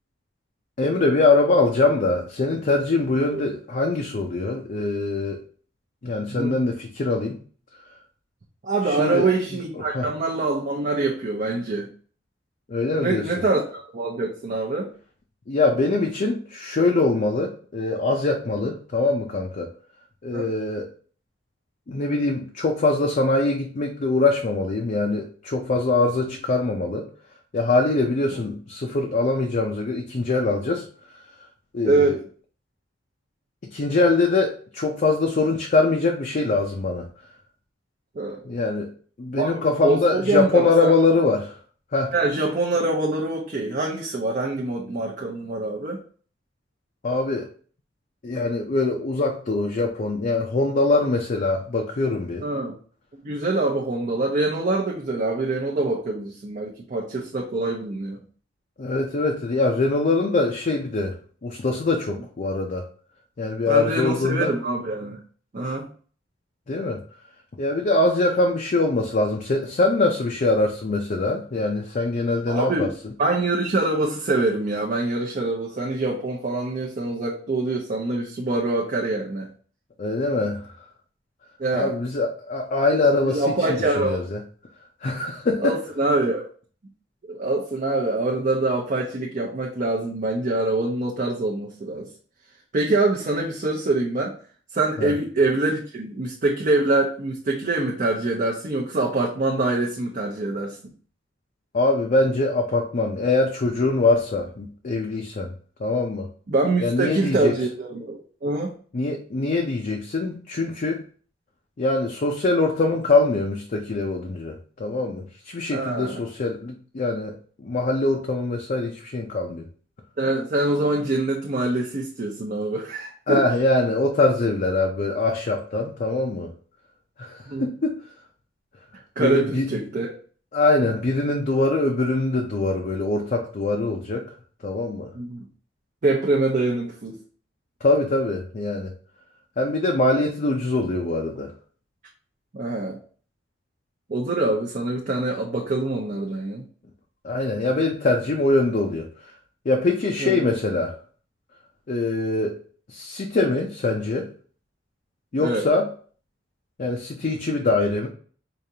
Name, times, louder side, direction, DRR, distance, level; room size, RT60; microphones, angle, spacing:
voice 1, 0.8-5.4 6.0-7.4 8.8-9.3 9.9-10.1 12.7-13.4 15.5-19.7 20.2-20.8 21.9-27.0 27.5-30.9 31.7-32.2 33.7-37.1 38.4-38.9 39.2-41.6 41.9-42.1 47.0-47.5 48.2-52.4 58.8-61.1 61.4-62.8 63.4-64.6 66.7-67.0 67.6-72.9 80.0-80.6 81.7-83.4 83.7-84.4 85.0-85.8 95.0-95.1 101.7-105.5 105.8-106.3 106.8-107.5 108.9-111.0 111.8-117.3 117.6-119.6 123.3-126.5 127.2-128.0 129.2-129.7 130.5-134.2 134.6-135.1 137.8-138.9 139.6-141.5 147.2-149.1 149.7-150.9 151.9-152.6 152.9-154.3 155.3-155.9 156.8-158.1, left 3 dB, 45° left, 2 dB, 0.5 m, -23 dB
voice 2, 8.6-11.9 13.0-14.9 20.3-20.4 31.8-32.2 38.2-38.4 39.3-40.9 42.1-46.0 52.4-52.8 53.1-58.2 63.7-65.2 65.5-65.9 72.5-72.9 73.2-79.5 81.6-81.9 83.2-84.2 85.6-86.5 87.3-92.1 92.7-94.3 94.7-100.9 106.5-108.8 115.7-116.2 120.2-123.4 127.5-127.7 129.2-130.2 135.1-135.4 136.0-137.2 142.5-143.0 144.1-146.6 150.2-150.5 155.4-155.7, right 2 dB, 45° right, -1 dB, 0.6 m, -24 dB
4.9 x 2.5 x 2.7 m, 0.43 s
head